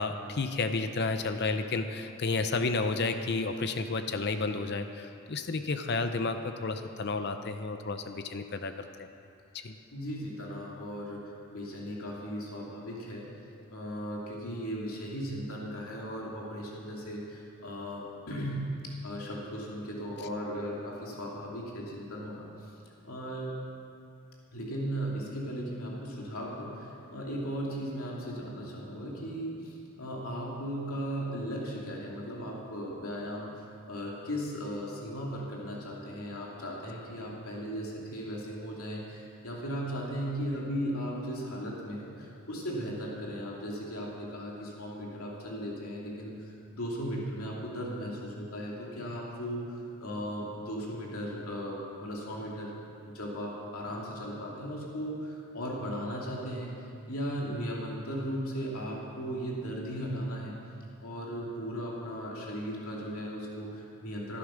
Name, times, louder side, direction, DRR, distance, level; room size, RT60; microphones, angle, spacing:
voice 1, 0.0-8.9 9.5-9.8, left 3 dB, 50° left, 8 dB, 0.6 m, -31 dB
voice 2, 9.9-11.2 11.5-13.3 13.7-18.7 19.0-22.5 23.0-23.5 24.5-52.7 53.0-60.6 61.0-64.4, equal, 75° left, -3 dB, 2.8 m, -37 dB
14.0 x 11.5 x 6.3 m, 2.5 s
head